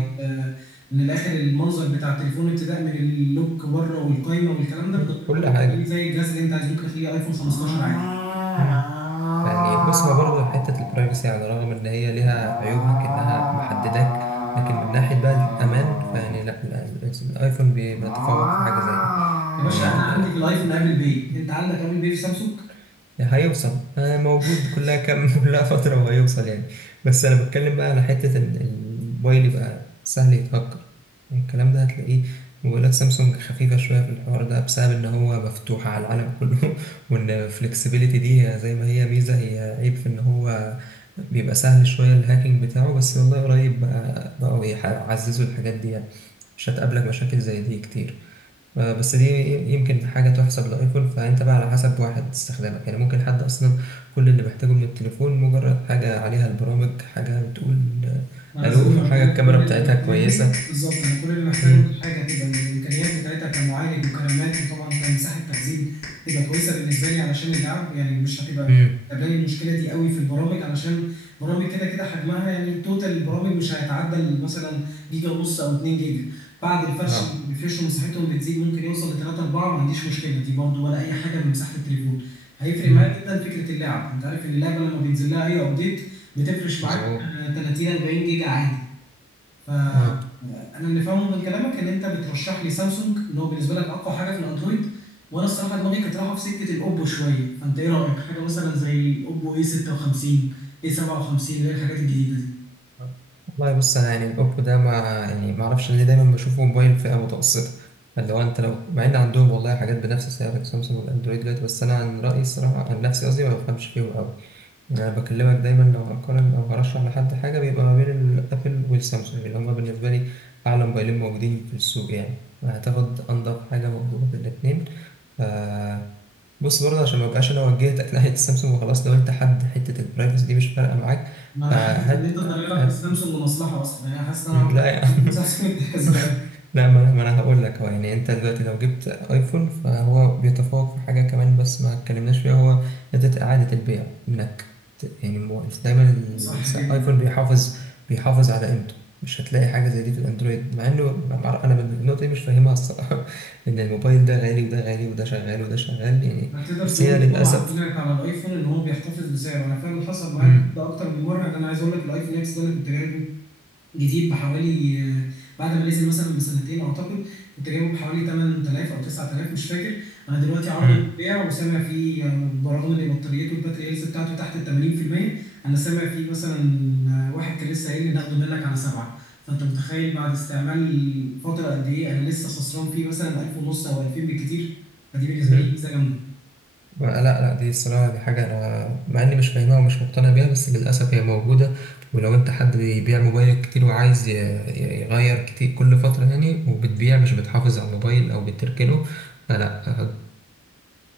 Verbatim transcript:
من الاخر المنظر بتاع التليفون ابتداء من اللوك بره والقايمه والكلام ده كل حاجه زي الجهاز اللي انت عايز ممكن تخليه ايفون خمستاشر عادي. يعني بص هو برضه حته البرايفسي يعني رغم ان هي ليها عيوبها كانها محدداك، لكن من ناحيه بقى الامان فيعني لا الايفون بيتفوق في حاجه زي يا باشا. انا عندي الايفون ابل باي، انت عندك ابل باي في سامسونج؟ هيوصل موجود كلها كام كلها فتره وهيوصل يعني. بس انا بتكلم بقى على حته ان الموبايل يبقى سهل يتهكر، الكلام ده هتلاقيه موبايلات سامسونج خفيفه شويه في الحوار ده بسبب ان هو مفتوح على العالم كله وان الفلكسبيليتي دي زي ما هي ميزه هي عيب في ان هو بيبقى سهل شويه الهاكينج بتاعه. بس والله قريب بقى بقوا يعززوا الحاجات دي يعني مش هتقابلك مشاكل زي دي كتير. بس دي يمكن حاجه تحسب للايفون، فانت بقى على حسب واحد استخدامك يعني. ممكن حد اصلا كل اللي محتاجه من التليفون مجرد حاجه عليها البرامج، حاجه بتقول الو، حاجه الكاميرا بتاعتها كويسه بالظبط. انا كل اللي محتاجه حاجه تبقى الامكانيات بتاعتها كمعالج وكرامات وطبعا كمساحه تخزين تبقى كويسه بالنسبه لي علشان اللعب يعني. مش هتبقى تقابلني المشكله دي قوي في البرامج علشان برامج كده كده حجمها يعني توتال البرامج مش هيتعدى مثلا جيجا ونص او اتنين جيجا. بعد الفرش بيفرشوا مساحتهم بتزيد ممكن يوصل لتلاتة اربعة، ما عنديش مشكله دي برضه ولا اي حاجه من مساحه التليفون. هيفرق معاك جدا فكره اللعب. انت عارف ان اللعبه لما بينزل لها اي ابديت بتفرش معاك تلاتين اربعين جيجا عادي. فانا اللي فاهمه من كلامك ان انت بترشح لي سامسونج ان هو بالنسبه لك اقوى حاجه في الاندرويد، وانا الصراحه دماغي كانت رايحه في سكه الاوبو شويه. فانت ايه رايك؟ حاجه مثلا زي اوبو اي ستة وخمسين اي سبعة وخمسين اللي هي الحاجات الجديده دي. والله بص انا يعني الاوبو ده ما يعني ما اعرفش ليه دايما بشوفه موبايل فئه متوسطه، اللي هو انت لو مع ان عندهم والله حاجات بنفس سعر سامسونج والاندرويد دلوقتي، بس انا عن رايي الصراحه عن نفسي قصدي ما بفهمش فيه قوي. يعني انا بكلمك دايما لو هقارن او هرشح لحد حاجه بيبقى ما بين الابل والسامسونج اللي هما بالنسبه لي اعلى موبايلين موجودين في السوق يعني. هتاخد انضف حاجه موجوده في الاثنين. بص برضه عشان ما بقاش انا وجهتك ناحيه السامسونج وخلاص، لو انت حد حته البرايفسي دي مش فارقه معاك فهات انت طريقه السامسونج لمصلحه اصلا يعني. حاسس ان انا لا يعني لا ما ما انا هقول لك. هو يعني انت دلوقتي لو جبت ايفون فهو بيتفوق في حاجه كمان بس ما اتكلمناش فيها، هو حته اعاده البيع. انك يعني دايما الايفون بيحافظ بيحافظ على قيمته. مش هتلاقي حاجه زي دي في الاندرويد، مع انه انا النقطه دي مش فاهمها الصراحه ان الموبايل ده غالي وده غالي وده شغال وده شغال يعني. بس هي للاسف على الايفون ان هو بيحتفظ بسعره. انا فعلا حصل معايا ده اكتر من مره. انا عايز اقول لك الايفون اكس ده اللي كنت جايبه جديد بحوالي بعد ما نزل مثلا بسنتين اعتقد، كنت جايبه بحوالي تمن تلاف او تسعة آلاف مش فاكر. انا دلوقتي عرضه للبيع وسامع فيه برغم ان بطاريته والباتري هيلث بتاعته تحت ال تمانين في المية، انا سامع فيه مثلا واحد كان لسه قايل لي ناخده منك على سبعة. فانت متخيل بعد استعمال فتره قد ايه انا لسه خسران فيه مثلا ألف ونص او ألفين بالكتير. فدي بالنسبه لي ميزه جامده. لا لا دي الصراحه دي حاجه انا مع اني مش فاهمها ومش مقتنع بيها، بس للاسف هي موجوده. ولو انت حد بيبيع موبايل كتير وعايز يغير كتير كل فتره يعني، وبتبيع مش بتحافظ على الموبايل او بتركنه، فلا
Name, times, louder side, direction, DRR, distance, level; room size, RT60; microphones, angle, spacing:
voice 1, 0.2-5.1 5.7-8.0 19.6-22.5 24.4-24.9 58.5-68.8 69.1-88.8 89.7-90.1 90.4-94.9 95.3-100.5 100.8-102.5 131.5-134.7 135.2-136.3 146.3-147.1 156.5-163.3 163.9-184.7 185.1-186.2, right 1 dB, 15° left, -5 dB, 2.0 m, -24 dB
voice 2, 5.0-5.9 8.6-8.9 9.4-20.5 21.1-21.4 23.2-30.8 31.3-46.3 46.6-48.4 48.7-60.6 61.6-61.9 68.7-68.9 77.0-77.3 82.8-83.1 86.8-87.2 89.9-90.2 103.0-103.1 103.6-107.7 108.2-125.1 125.4-126.0 126.6-133.2 134.5-135.5 136.1-136.4 136.7-144.5 145.0-148.9 149.2-157.7 160.4-160.7 170.8-171.0 185.4-185.7 187.0-200.1, right 2 dB, 40° right, 7 dB, 0.5 m, -20 dB
sound 1, 7.3-11.2 12.2-16.4 17.8-20.3, left 1 dB, 70° right, 1.8 m, -25 dB
sound 2, 60.0-60.7 60.9-61.2 61.5-61.7 62.0-62.7 62.9-63.2 63.5-63.7 64.0-64.7 64.9-65.2 65.5-65.7 66.0-66.7 66.9-67.2 67.5-67.7, left 2 dB, 85° left, 2.5 m, -27 dB
6.6 x 4.2 x 4.7 m, 0.73 s
head